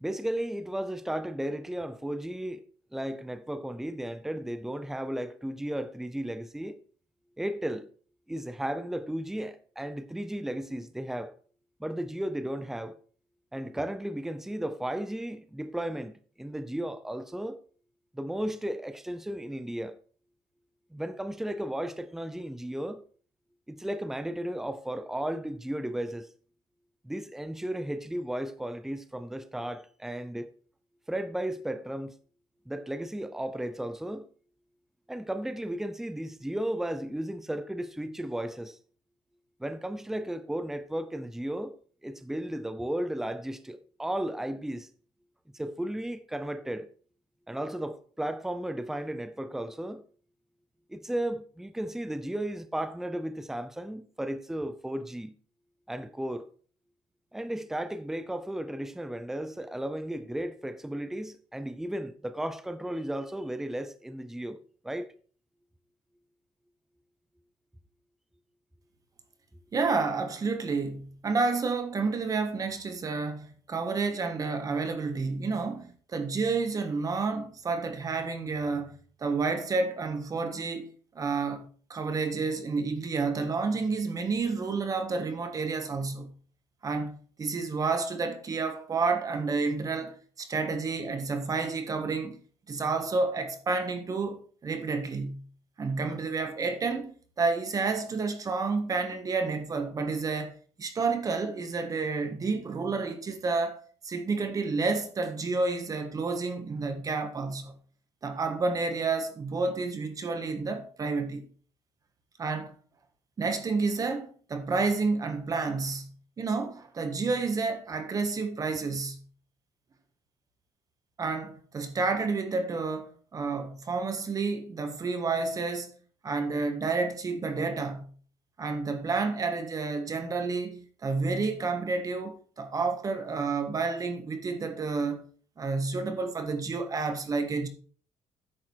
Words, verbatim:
Basically, it was started directly on four G like network only. They entered. They don't have like two G or three G legacy. Airtel is having the two G and three G legacies they have, but the Geo they don't have. And currently, we can see the five G deployment in the Geo also the most extensive in India. When it comes to like a voice technology in Geo, it's like a mandatory of for all the Geo devices. This ensure H D voice qualities from the start and fed by spectrums that legacy operates also. And completely we can see this Geo was using circuit switched voices. When it comes to like a core network in the Geo, it's built the world largest all I Ps. It's a fully converted and also the platform defined network also. It's a you can see the Geo is partnered with Samsung for its uh, four G and core and a static break of uh, traditional vendors allowing a great flexibilities and even the cost control is also very less in the Geo, right? Yeah, absolutely. And also coming to the way of next is uh, coverage and uh, availability. You know, the Geo is uh, known for that having uh, the wide set and four G uh, coverages in India. The launching is many rural of the remote areas also, and this is vast to that key of part and the internal strategy. It's a five G covering. It is also expanding to repeatedly. And coming to the way of Airtel, the is has to the strong pan India network, but is a historical is that a deep ruler which is the significantly less that geo is uh, closing in the gap also. The urban areas both is virtually in the privacy. And next thing is uh, the pricing and plans. You know the geo is a aggressive prices and the started with that uh, uh, famously the free voices and uh, direct cheap the data and the plan are uh, generally the very competitive the after uh, building with it that uh, uh, suitable for the geo apps like it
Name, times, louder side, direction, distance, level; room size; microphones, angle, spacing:
voice 1, 0.0-2.6 2.9-6.8 7.4-7.9 8.3-11.3 11.8-13.0 13.5-17.6 18.1-20.0 20.9-23.0 23.7-26.3 27.0-30.5 31.1-32.1 32.7-34.3 35.1-38.8 39.6-41.7 42.0-44.9 45.5-46.9 47.5-50.0 50.9-55.4 55.9-56.5 57.3-64.6 64.8-65.1, right 1 dB, 5° right, 0.7 m, -34 dB
voice 2, 69.7-78.9 79.2-80.9 81.1-81.6 81.9-86.3 86.8-92.4 92.7-95.4 95.8-100.5 100.8-107.7 108.2-111.5 112.4-112.7 113.4-116.1 116.4-119.2 121.2-125.9 126.2-128.0 128.6-135.3 135.6-137.7, right 4 dB, 30° right, 1.5 m, -30 dB
10.0 x 6.5 x 4.6 m
cardioid pair, 140°, 12 cm